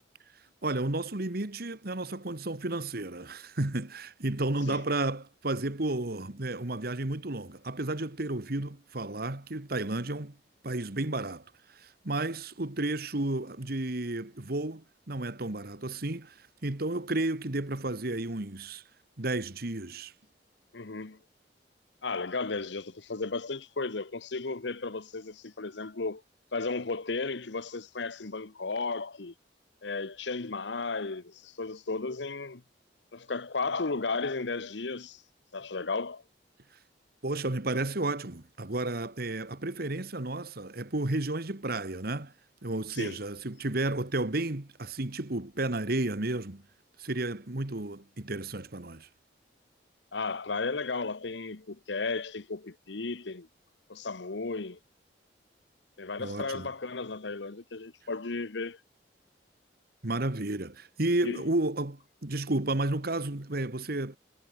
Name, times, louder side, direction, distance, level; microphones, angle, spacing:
voice 1, 0.6-10.4 10.6-11.4 11.7-16.4 16.6-18.8 19.2-20.1 37.2-42.3 42.6-46.6 47.0-49.1 56.2-56.7 60.0-64.2, right 2 dB, 55° right, 1.7 m, -32 dB
voice 2, 20.7-21.2 22.0-26.2 26.5-29.3 29.8-32.6 33.1-35.2 35.5-36.2 42.9-43.2 50.1-53.5 53.9-54.8 56.0-58.8 61.2-61.4, left 3 dB, 75° left, 1.1 m, -34 dB
head